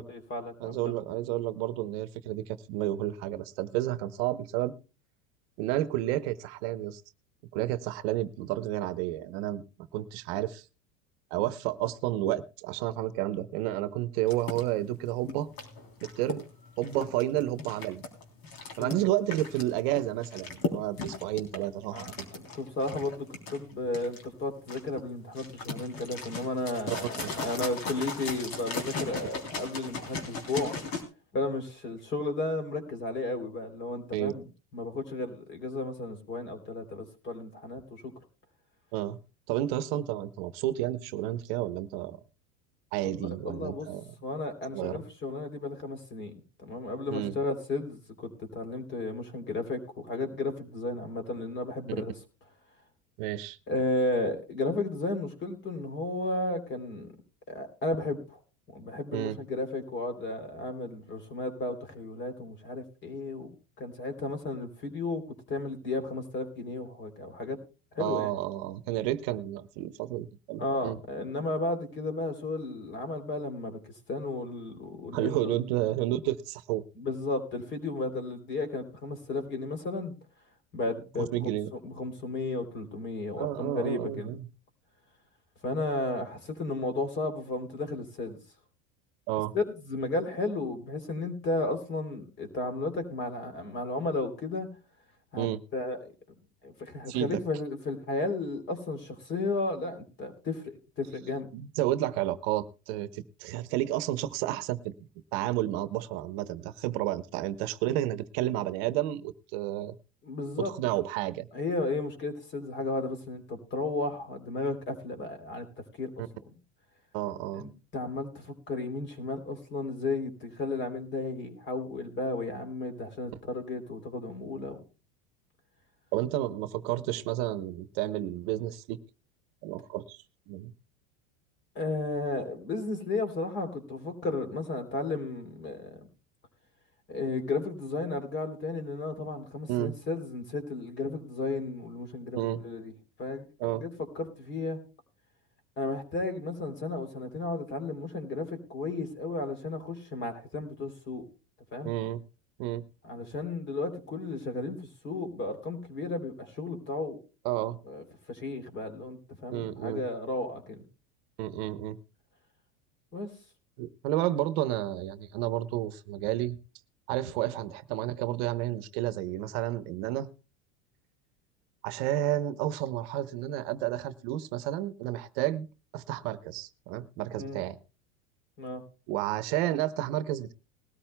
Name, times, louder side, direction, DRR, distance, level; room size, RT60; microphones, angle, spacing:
voice 1, 0.0-0.9 17.0-17.1 18.8-19.0 21.9-30.7 31.3-34.4 34.7-38.1 43.0-43.9 44.2-46.3 46.6-52.1 53.7-57.1 57.5-58.4 58.7-63.5 63.8-67.6 67.9-68.3 70.6-75.5 76.9-80.1 80.7-84.3 85.6-88.4 89.5-94.7 95.3-95.5 95.7-96.0 96.6-101.5 110.2-110.7 111.5-115.7 116.0-116.2 117.6-124.8 131.7-136.0 137.1-142.9 143.2-144.8 145.8-151.3 151.7-151.9 153.0-157.2 157.8-160.8 163.1-163.3 177.4-177.6 178.6-178.8, left 2 dB, 35° left, 7 dB, 3.3 m, -34 dB
voice 2, 0.6-4.7 5.6-7.0 7.5-9.6 9.9-10.6 11.3-15.5 16.0-16.4 16.8-18.0 18.8-22.3 26.9-27.0 34.1-34.3 38.9-39.2 39.5-42.2 42.9-44.0 44.7-45.0 47.1-47.3 53.2-53.6 59.1-59.4 68.0-71.0 75.1-76.8 81.3-81.7 83.4-84.5 89.3-89.6 95.4-95.6 97.1-97.4 101.5-104.9 105.3-109.9 110.6-111.5 117.1-117.6 126.1-129.0 129.6-130.2 130.5-130.7 139.7-139.9 142.4-142.6 143.6-143.8 151.8-152.2 152.6-152.8 157.4-157.8 159.5-160.0 161.4-162.0 163.8-166.6 167.1-170.3 171.8-175.7 175.9-177.8 179.1-180.5, right 14 dB, 65° right, 14 dB, 0.9 m, -31 dB
sound 1, 14.3-31.0, left 3 dB, 65° left, 3.4 m, -38 dB
20.5 x 13.5 x 2.2 m, 0.32 s
supercardioid pair, 120°, 33 cm